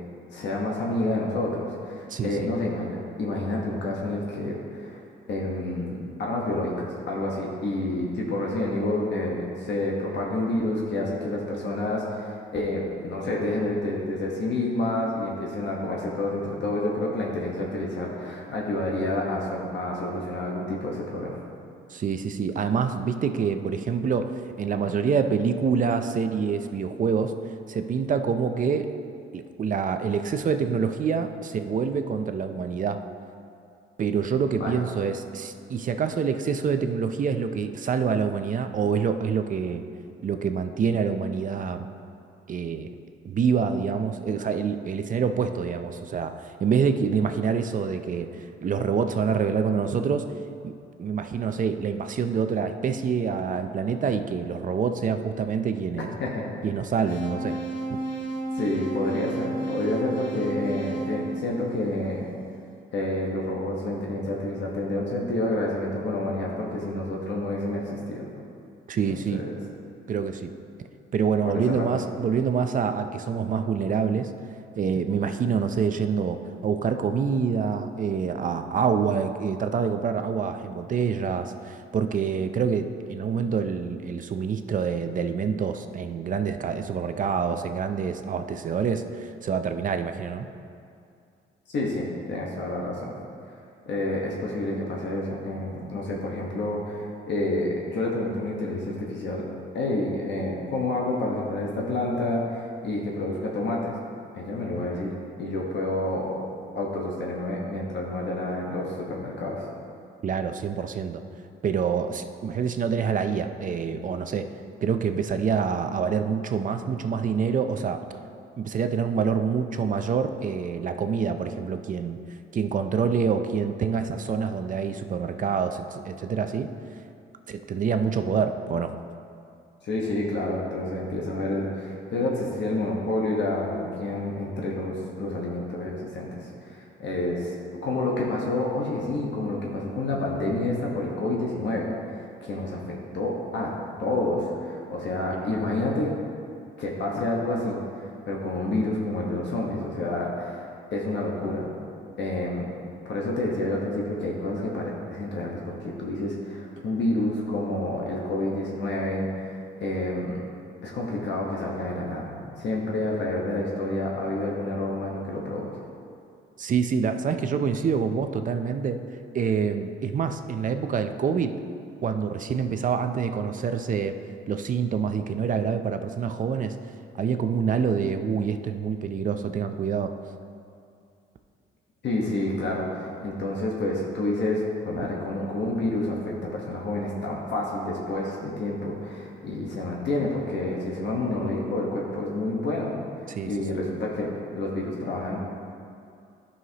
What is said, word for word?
sea más amiga de nosotros. Sí, Eh, no sí. sé, imagina- imagínate un caso en el que em, armas biológicas, algo así, y tipo Resident Evil eh, se propague un virus que hace que las personas, eh, no sé, dejen de, de- de ser sí mismas y empiecen a comerse todos entre todos. Yo creo que la inteligencia artificial ayudaría a, so- a solucionar algún tipo de ese problema. Sí, sí, sí. Además, viste que, por ejemplo, en la mayoría de películas, series, videojuegos, se pinta como que la- el exceso de tecnología se vuelve contra la humanidad. Pero yo lo que pienso Vale. es, si- ¿y si acaso el exceso de tecnología es lo que salva a la humanidad o es lo, es lo que, lo que mantiene a la humanidad eh, viva, digamos? Eh, O sea, el, el escenario opuesto, digamos. O sea, en vez de, que- de imaginar eso de que los robots se van a rebelar contra nosotros, me imagino, no sé, la invasión de otra especie al planeta y que los robots sean justamente quienes, quienes nos salven, no lo sé. Sí, podría ser, podría ser porque te- siento que eh, los robots, la inteligencia artificial tendría un sentido de agradecimiento con la humanidad porque sin nosotros no hubiesen existido. Sí, sí, Entonces, creo que sí. Pero bueno, por esa volviendo más, razón. volviendo más a, a que somos más vulnerables, eh, me imagino, no sé, yendo a buscar comida, eh, a agua, eh, tratar de comprar agua en botellas, porque creo que en algún momento el, el suministro de, de alimentos en grandes ca- supermercados, en grandes abastecedores, se va a terminar, imagino, ¿no? Sí, sí, tienes toda la razón. Eh, es posible que pase eso. Eh, no sé, por ejemplo, eh, yo le pregunto a una inteligencia artificial, hey, eh, ¿cómo hago para sembrar esta planta y que produzca tomates? Ella me lo va a decir y yo puedo autosostenerme mientras no haya nada en los supermercados. Claro, cien por ciento. Pero si- imagínate si no tenés a la I A, eh, o no sé, creo que empezaría a, a valer mucho más, mucho más dinero, o sea, empezaría a tener un valor mucho mayor eh, la comida, por ejemplo, quien, quien controle o quien tenga esas zonas donde hay supermercados, et- etcétera, así, se- tendría mucho poder, ¿o no? Sí, sí, claro. Entonces empieza a haber el, empieza a existir el monopolio y la monarquía en- entre los, los alimentos existentes. Es como lo que pasó, oye, sí, como lo que pasó con la pandemia esta por el covid diecinueve que nos afectó a todos. O sea, imagínate que pase algo así, pero con un virus como el de los zombies. O sea, es una locura. Em, por eso te decía yo al principio que hay cosas que parecen reales, porque tú dices, un virus como el covid diecinueve em, es complicado que salga de la nada. Siempre alrededor de la historia ha habido algún error humano que lo provoque. Sí, sí, la- sabes que yo coincido con vos totalmente. Eh, es más, en la época del COVID, cuando recién empezaba, antes de conocerse los síntomas y que no era grave para personas jóvenes, había como un halo de, uy, esto es muy peligroso, tengan cuidado. Sí, sí, claro. Entonces, pues tú dices, pues madre, ¿cómo, cómo un virus afecta a personas jóvenes tan fácil después de tiempo y se mantiene? Porque el sistema inmunológico del cuerpo es muy bueno, ¿no? Sí, sí, Y sí. resulta que los virus trabajan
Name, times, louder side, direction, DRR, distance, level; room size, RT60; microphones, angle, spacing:
voice 1, 0.3-5.0 5.3-21.4 34.6-34.7 56.2-56.4 58.5-62.3 62.9-68.3 69.1-69.5 71.4-71.9 91.7-93.1 93.9-99.5 99.7-103.9 104.3-105.1 105.4-106.4 106.7-109.7 129.8-137.5 137.8-143.7 144.0-146.1 146.8-151.7 152.2-152.7 153.0-160.4 160.8-165.7 182.0-195.4, left 2 dB, 65° left, -3 dB, 1.2 m, -29 dB
voice 2, 2.1-2.5 21.9-24.3 24.6-27.3 27.7-28.9 29.3-33.0 34.0-39.8 40.2-41.9 42.5-42.9 43.2-50.2 50.6-50.7 51.0-56.1 56.6-57.6 57.9-58.0 68.9-69.4 70.1-70.5 71.1-74.3 74.8-90.5 110.2-111.2 111.6-114.5 114.8-118.0 118.6-122.2 122.5-126.7 127.5-128.9 166.6-169.0 169.3-171.5 172.0-174.2 174.5-176.7 177.1-180.1 193.3-193.5, right 6 dB, 40° right, 8 dB, 0.5 m, -26 dB
sound 1, 57.0-62.2, right 2 dB, 45° left, 1.3 m, -32 dB
11.0 x 5.6 x 2.8 m, 2.4 s
cardioid pair, 90°, 20 cm